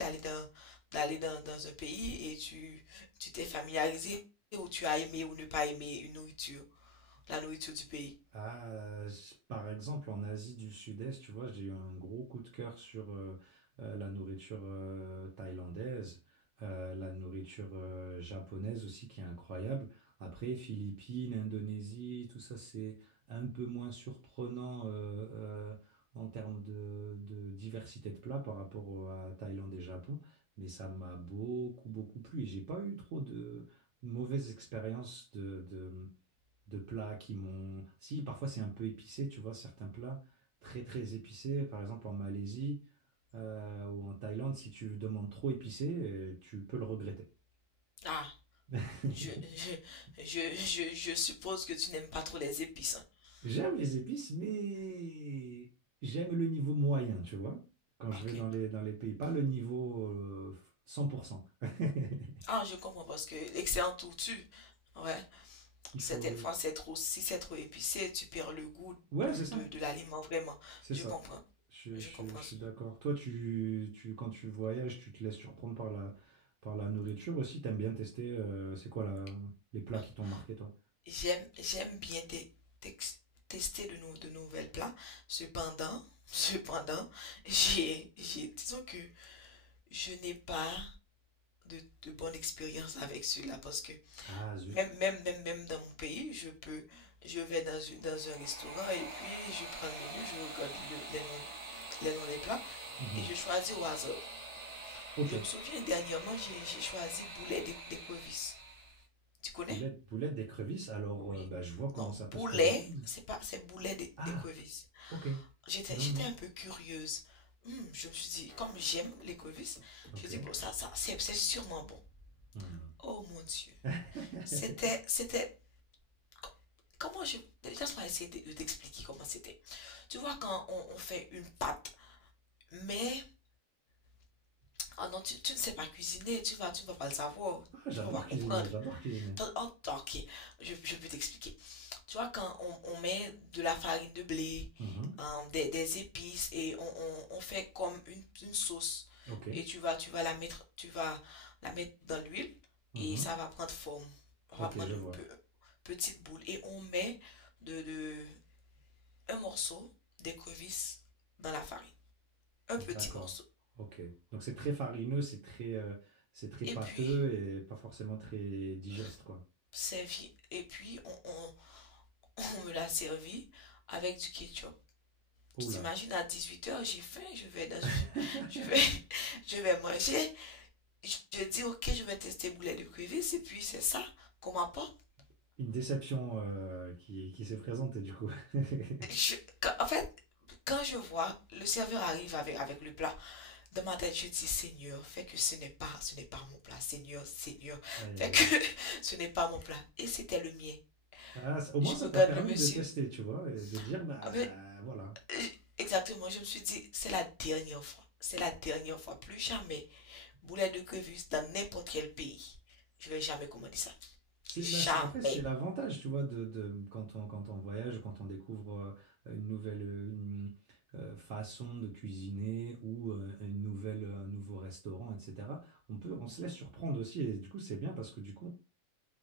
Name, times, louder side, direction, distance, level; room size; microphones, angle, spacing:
voice 1, 0.0-4.2 4.5-8.1 48.0-48.4 49.2-53.5 58.1-58.2 62.5-65.7 66.0-71.4 71.9-72.5 80.2-80.4 81.1-82.4 82.8-83.2 83.5-91.0 91.6-104.2 104.8-108.6 109.4-109.8 111.2-111.5 111.9-115.4 115.7-122.0 122.6-122.8 123.0-123.8 124.2-125.5 126.4-126.5 127.0-132.3 132.7-133.3 134.8-137.7 138.0-138.7 139.1-152.5 153.0-154.2 154.5-155.3 155.6-158.4 159.3-159.9 160.2-161.0 161.4-161.9 162.7-163.4 166.6-167.2 168.9-169.1 169.7-172.0 172.4-174.7 175.6-180.7 181.0-184.9 189.1-190.0 190.7-200.8 201.1-201.5 201.8-202.8 203.6-203.9 204.2-204.5 205.3-214.2 214.4-215.4, left 4 dB, 65° left, 0.7 m, -38 dB
voice 2, 8.3-36.1 36.7-40.2 40.6-42.8 43.3-47.2 48.7-49.5 53.4-55.7 56.0-57.6 58.0-62.3 65.9-66.4 69.1-69.8 70.8-71.2 71.7-80.7 94.2-94.8 103.0-103.3 105.2-105.5 109.7-112.7 114.2-114.4 115.1-115.4 115.9-116.3 120.1-120.5 122.5-122.9 123.8-124.6 137.7-139.4 144.8-145.2 149.3-149.6 152.9-153.3 154.6-155.1 162.9-163.3 163.8-169.4 175.6-175.9 177.8-178.7 185.6-189.1 198.0-198.4 201.3-205.2 214.5-228.5, right 4 dB, 70° right, 0.8 m, -39 dB
sound 1, 97.9-109.0, right 2 dB, 50° right, 0.4 m, -46 dB
sound 2, 118.5-120.1 120.5-126.4 126.7-126.8, equal, 10° right, 0.8 m, -57 dB
2.3 x 2.1 x 2.5 m
omnidirectional pair, 1.4 m